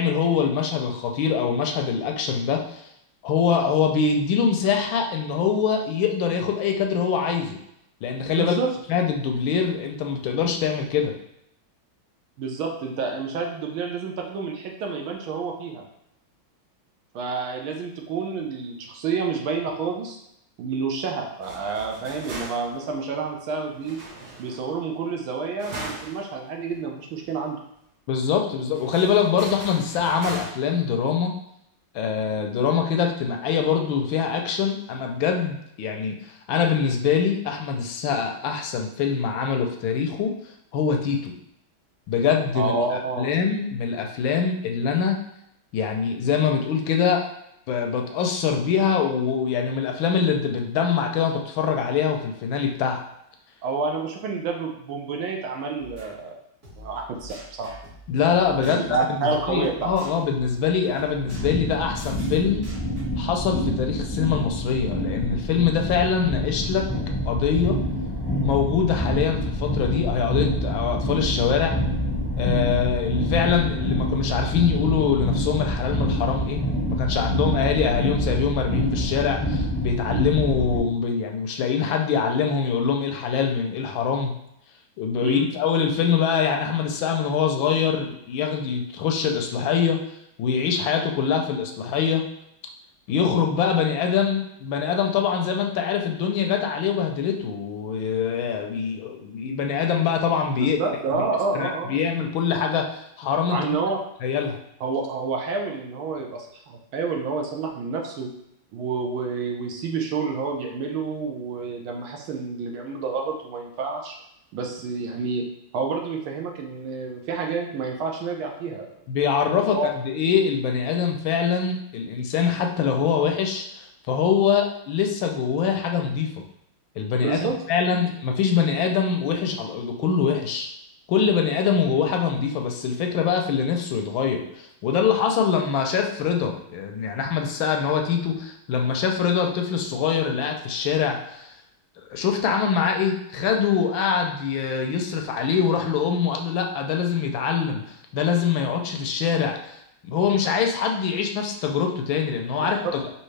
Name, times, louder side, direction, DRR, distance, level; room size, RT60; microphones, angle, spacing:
voice 1, 0.0-2.9 3.2-7.6 8.0-8.5 8.9-11.2 28.1-31.3 31.9-41.3 42.1-45.2 45.7-47.3 47.7-53.0 58.1-62.7 63.2-66.9 67.3-67.8 68.4-71.8 72.4-76.6 76.9-84.3 85.0-90.0 90.4-92.2 93.1-100.8 101.5-103.8 104.2-104.6 119.1-126.4 127.0-127.4 127.7-130.7 131.1-141.5 142.1-153.1, left 7 dB, 80° left, 3 dB, 1.3 m, -24 dB
voice 2, 8.4-8.7 12.4-15.8 17.2-20.2 20.6-24.0 24.4-27.6 42.6-43.3 53.6-56.3 56.8-57.7 58.6-59.9 85.2-85.5 100.6-102.2 103.5-104.0 104.8-108.3 108.7-114.2 114.5-115.5 115.7-118.9 119.5-119.9 127.2-127.6 127.9-128.0 152.6-152.7 153.0-153.1, right 4 dB, 80° right, 1 dB, 1.6 m, -29 dB
sound 1, 21.4-22.9 23.8-24.8 25.6-26.3 26.7-26.8 27.2-27.3 28.7-30.5, right 2 dB, 55° right, 1.4 m, -38 dB
sound 2, 55.8-56.1 56.6-63.0, equal, 40° right, 1.7 m, -45 dB
sound 3, 61.2-80.8, equal, 10° left, 0.6 m, -26 dB
5.5 x 2.9 x 3.2 m, 0.76 s
omnidirectional pair, 2.3 m